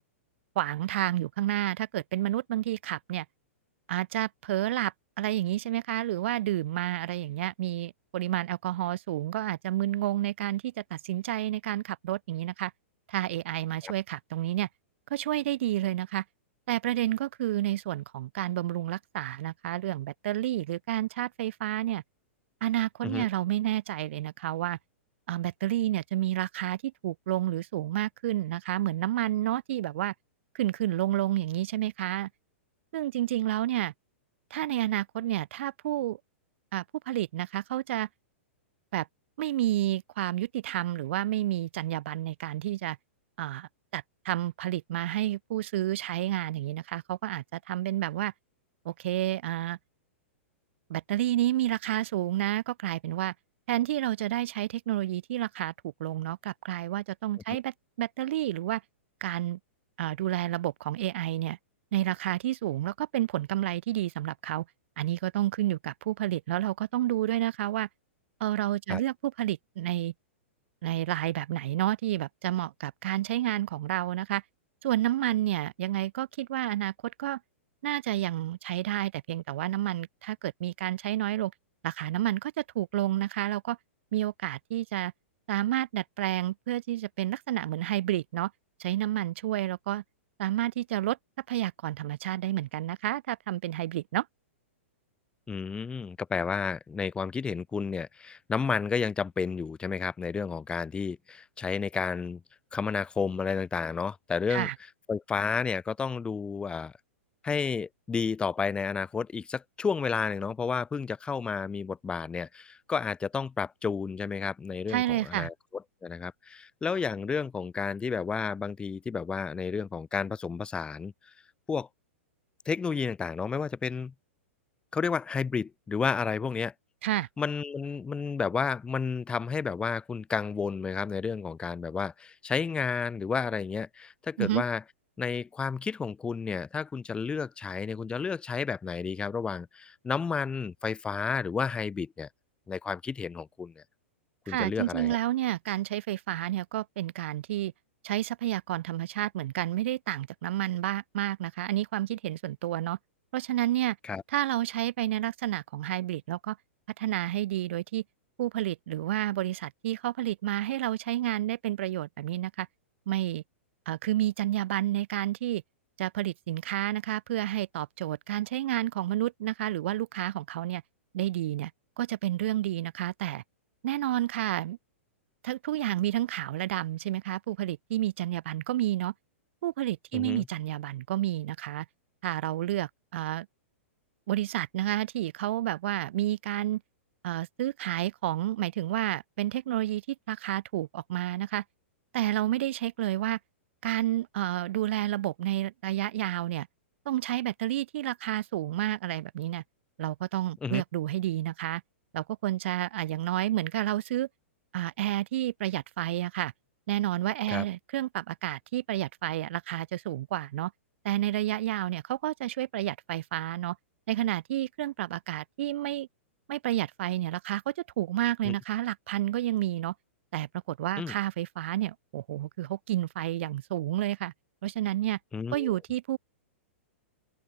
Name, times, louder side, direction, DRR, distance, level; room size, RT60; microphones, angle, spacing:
voice 1, 0.5-3.2 3.9-12.7 13.1-14.7 15.1-16.2 16.7-22.0 22.6-24.8 25.3-30.1 30.5-32.3 32.9-33.9 34.5-36.2 36.7-38.1 38.9-39.1 39.4-43.0 43.4-48.3 48.8-49.8 50.9-53.3 53.7-58.8 59.2-59.6 60.0-61.6 61.9-64.6 65.0-67.9 68.4-70.1 70.8-74.4 74.8-77.4 77.8-81.5 81.8-83.8 84.1-85.1 85.5-88.5 88.8-90.0 90.4-91.2 91.5-94.3 104.5-104.7 114.9-115.5 127.0-127.3 134.4-134.6 144.5-147.7 148.0-153.0 153.3-154.0 154.3-156.6 157.0-158.0 158.4-162.7 163.1-163.4 163.9-165.6 166.0-170.8 171.1-171.7 172.0-173.4 173.8-174.8 175.4-179.1 179.6-181.8 182.2-183.5 184.3-186.8 187.2-190.0 190.3-191.6 192.1-193.4 193.8-196.7 197.0-199.6 200.0-201.8 202.1-204.3 204.7-206.5 206.9-210.7 211.0-213.8 214.1-216.1 216.5-219.9 220.3-224.3 224.6-225.2 225.5-226.2, right 14 dB, 60° right, 3.0 m, -30 dB
voice 2, 95.5-102.4 102.7-104.7 105.1-106.9 107.4-115.5 116.0-121.3 121.7-121.9 122.7-124.1 124.9-126.7 127.4-134.8 135.2-142.3 142.7-143.8 144.5-145.2 154.0-154.2 180.1-180.4 200.6-200.8 207.5-207.6 218.4-218.5 221.0-221.1 225.3-225.8, left 5 dB, 15° left, 2.0 m, -31 dB
open air
hypercardioid pair, 125°, 7 cm